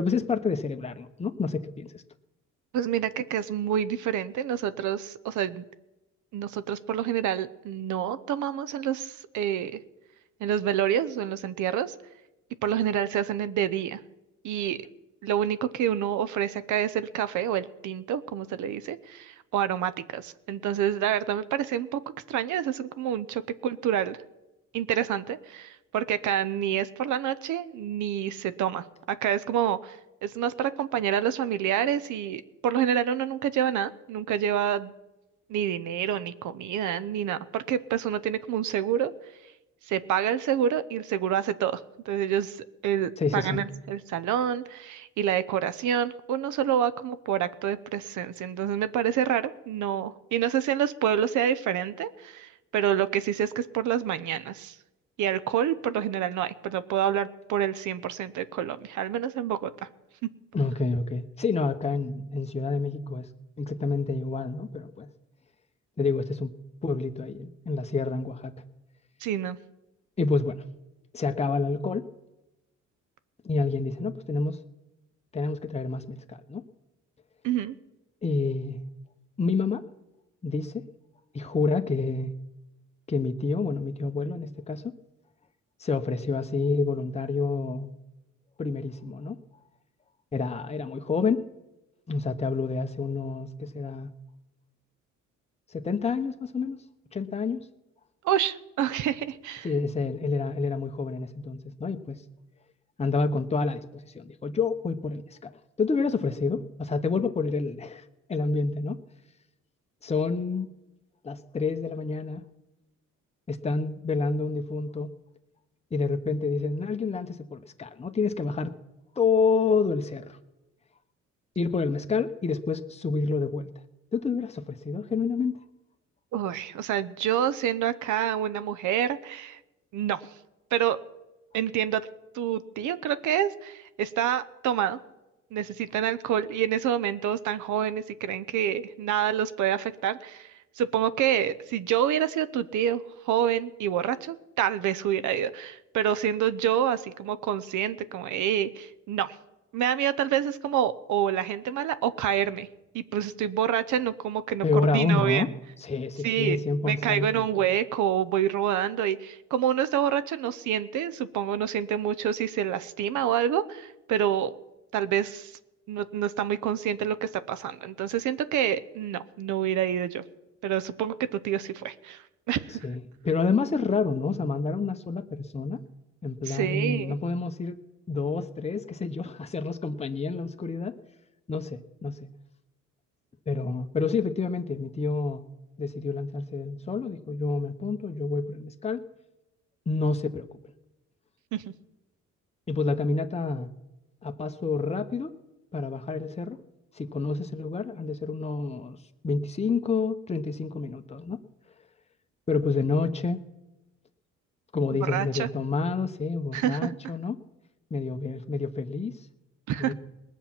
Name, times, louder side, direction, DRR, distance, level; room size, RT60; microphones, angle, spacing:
voice 1, 0.0-2.0 43.2-43.7 60.5-63.3 63.6-65.1 66.0-66.6 66.8-68.6 70.2-70.6 71.1-72.1 73.4-74.6 75.3-76.6 78.2-78.8 79.4-79.8 80.4-80.9 81.3-82.3 83.1-85.0 85.8-88.0 88.6-89.4 90.3-91.4 92.1-94.1 95.7-96.8 97.1-97.6 99.6-102.2 103.0-105.5 105.8-108.0 108.3-109.0 110.0-110.7 111.2-112.4 113.5-115.1 115.9-118.7 119.2-120.4 121.6-123.7 124.1-125.6 154.6-155.5 155.8-157.5 172.8-175.8 176.2-177.8 178.1-181.0 181.5-182.3 183.5-185.5 185.8-189.0 189.9-190.5 192.7-193.7 194.2-195.3 195.7-196.6 196.9-199.0 199.2-201.4 202.5-203.4 204.7-207.4 207.9-209.1 209.8-209.9, left 4 dB, 20° left, 7 dB, 0.8 m, -28 dB
voice 2, 2.7-5.6 6.3-9.8 10.4-11.9 12.6-14.0 14.4-14.8 15.2-22.0 22.3-24.2 24.7-30.0 30.2-34.9 35.5-39.1 39.9-41.8 42.1-54.7 55.2-59.7 69.2-69.6 77.4-77.8 98.2-99.7 126.3-129.6 129.9-130.2 130.7-131.0 131.5-132.0 132.3-135.0 135.5-140.5 140.8-149.4 149.7-152.7 152.9-155.5 156.2-156.6 156.8-164.5 164.9-165.5 165.9-170.2 170.6-172.2 172.5-172.9 176.5-177.2 191.5-191.6 205.0-205.5 206.5-206.9 209.7-209.9, right 10 dB, 80° right, 15 dB, 0.7 m, -27 dB
19.5 x 7.2 x 5.9 m, 0.99 s
cardioid pair, 90°, 30 cm